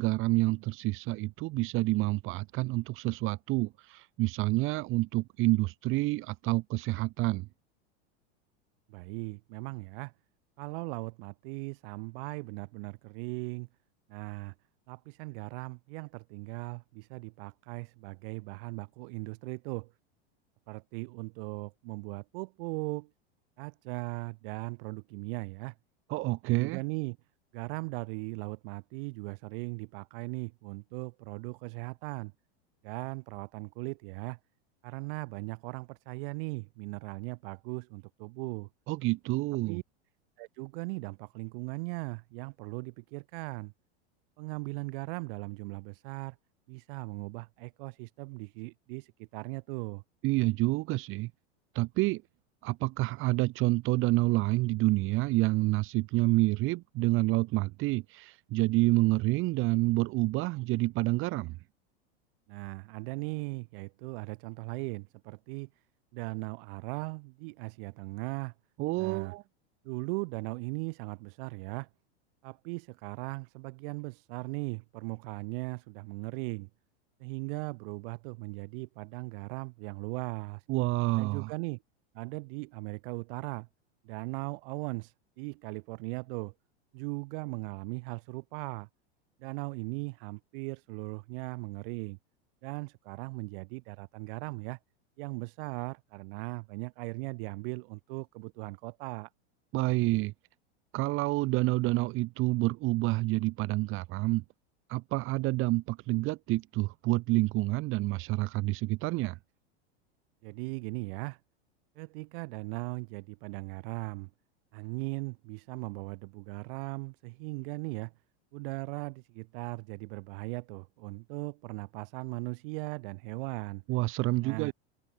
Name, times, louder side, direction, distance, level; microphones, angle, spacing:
voice 1, 0.0-7.5 26.1-26.8 38.9-39.8 50.2-51.3 51.7-52.2 52.6-61.6 68.8-69.4 80.7-81.5 99.7-100.3 100.9-104.4 104.9-109.4 123.9-124.7, right 21 dB, 40° right, 1.1 m, -28 dB
voice 2, 8.9-10.1 10.6-13.7 14.1-14.5 14.9-19.9 20.7-23.1 23.6-25.7 26.4-27.2 27.5-32.3 32.8-34.4 34.8-38.7 39.7-39.8 40.4-43.7 44.4-46.4 46.7-50.0 62.5-65.7 66.1-68.5 69.0-69.3 69.8-71.9 72.4-76.7 77.2-80.7 81.2-81.8 82.1-83.7 84.0-86.5 86.9-88.9 89.4-92.2 92.6-94.8 95.2-99.3 110.4-111.4 112.0-114.3 114.7-118.1 118.5-123.8 124.4-124.7, right 29 dB, 55° right, 2.5 m, -38 dB
supercardioid pair, 130°, 32 cm